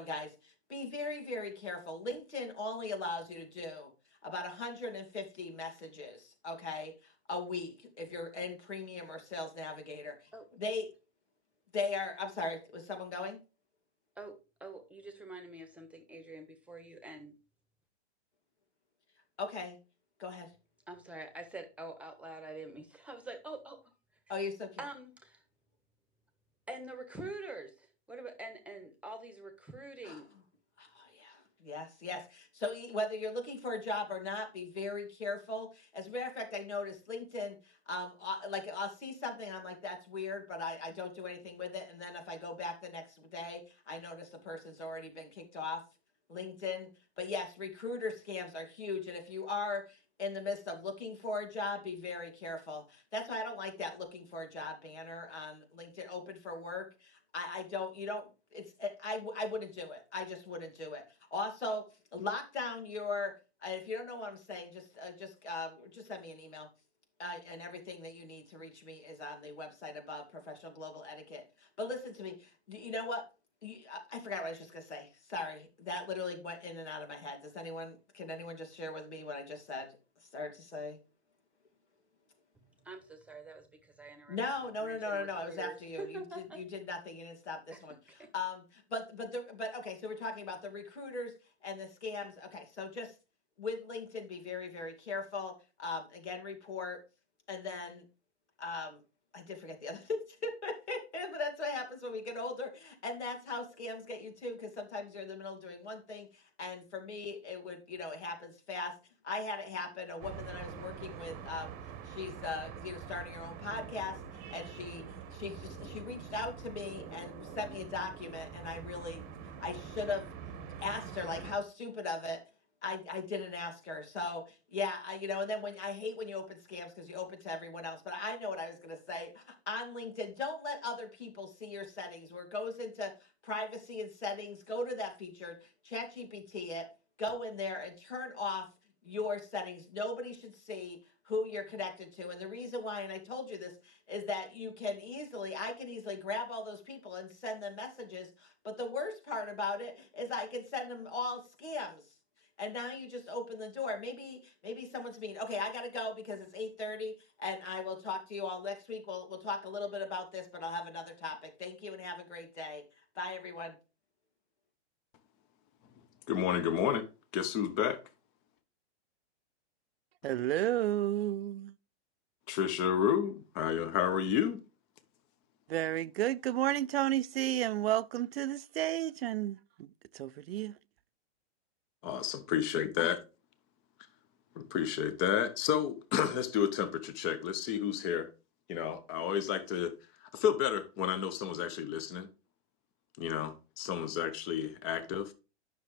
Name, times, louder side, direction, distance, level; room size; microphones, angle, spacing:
voice 1, 0.0-3.9 4.2-10.3 10.6-10.9 11.7-13.4 19.4-19.8 20.2-20.5 24.3-24.8 30.0-30.2 30.8-45.8 46.3-46.9 47.2-61.0 61.3-61.8 62.1-66.7 67.2-73.2 73.6-80.0 80.3-81.0 84.3-86.2 86.6-91.3 91.6-93.1 93.6-95.5 95.8-97.0 97.5-98.0 98.6-99.0 99.3-108.9 109.2-111.7 112.0-114.2 114.5-115.0 115.3-119.3 119.6-120.3 120.8-122.4 122.8-136.9 137.2-138.7 139.0-141.0 141.2-152.0 152.6-162.8 163.1-163.8, left 3 dB, 80° left, 2.5 m, -39 dB
voice 2, 14.6-17.3 20.9-23.8 24.8-25.4 26.7-30.3 82.8-84.4 84.8-86.6 87.7-87.8 88.2-88.3, right 2 dB, 5° right, 1.2 m, -46 dB
sound 1, 110.2-121.6, right 7 dB, 25° right, 1.0 m, -45 dB
voice 3, 166.3-167.1 167.3-168.0 172.5-174.6 182.0-183.2 184.5-188.3 188.7-189.9 190.3-192.3 193.2-195.3, left 9 dB, 30° left, 1.0 m, -31 dB
voice 4, 170.2-171.7 175.7-179.9 180.1-180.8, right 13 dB, 65° right, 0.5 m, -31 dB
9.5 x 6.2 x 3.3 m
hypercardioid pair, 125°, 33 cm